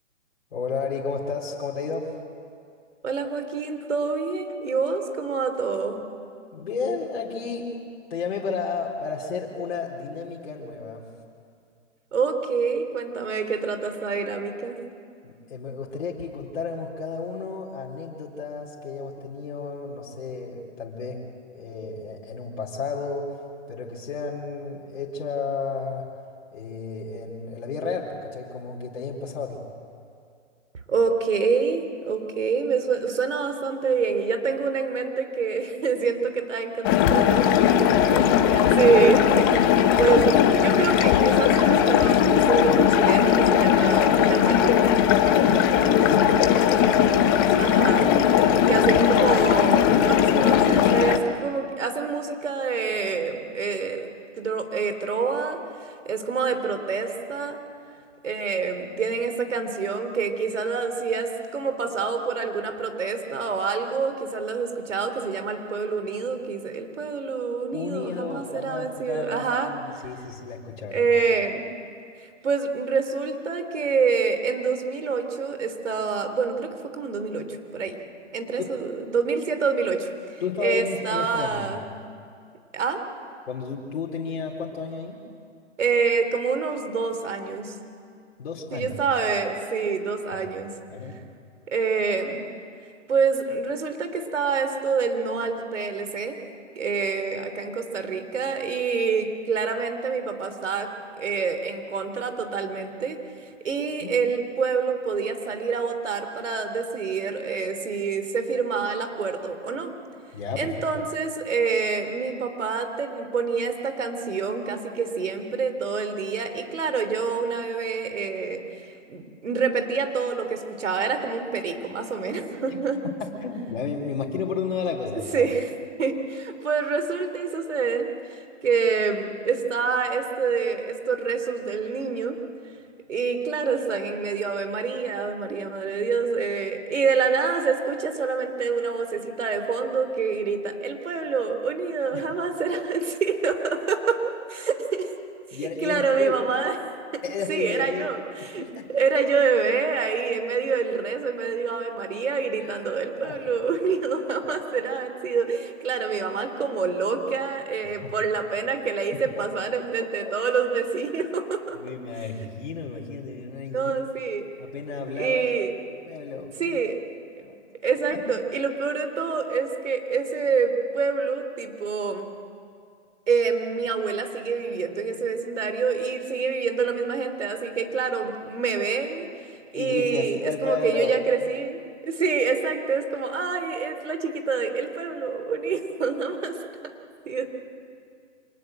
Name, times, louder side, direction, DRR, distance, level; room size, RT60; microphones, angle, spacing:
voice 1, 0.5-2.1 6.5-7.7 8.1-11.1 15.2-21.2 21.5-23.4 23.7-26.1 26.5-29.6 37.5-38.6 45.8-46.7 48.5-48.9 67.7-71.0 78.6-78.7 80.4-81.7 83.5-85.2 88.4-88.9 90.3-90.4 90.9-91.2 104.0-104.2 110.3-111.1 122.7-122.8 123.2-125.5 142.1-142.2 145.5-146.4 147.2-148.1 148.4-148.9 152.6-152.7 153.2-153.4 157.8-158.1 160.2-160.3 161.8-163.9 164.6-165.5 166.1-166.8 167.4-167.6 168.1-168.2 179.7-181.5, left 5 dB, 50° left, -3 dB, 4.0 m, -32 dB
voice 2, 3.0-6.0 12.1-14.8 30.9-37.5 38.5-44.9 47.6-48.2 48.7-54.1 54.4-57.6 58.2-69.7 70.9-71.6 72.2-78.0 78.3-81.9 82.7-83.0 85.8-87.8 88.7-90.7 91.7-92.5 93.1-96.4 96.8-100.9 101.2-109.9 110.6-123.0 125.3-125.7 126.0-132.4 133.1-144.2 144.5-145.1 145.5-146.8 147.2-148.7 148.9-161.8 163.7-164.5 165.0-165.7 166.6-167.0 167.8-172.3 173.3-186.6 187.3-187.5, right 5 dB, 70° right, 7 dB, 3.5 m, -26 dB
sound 1, 36.8-51.2, left 9 dB, 20° left, 0.8 m, -19 dB
26.0 x 20.0 x 8.1 m, 2.3 s
hypercardioid pair, 155°, 38 cm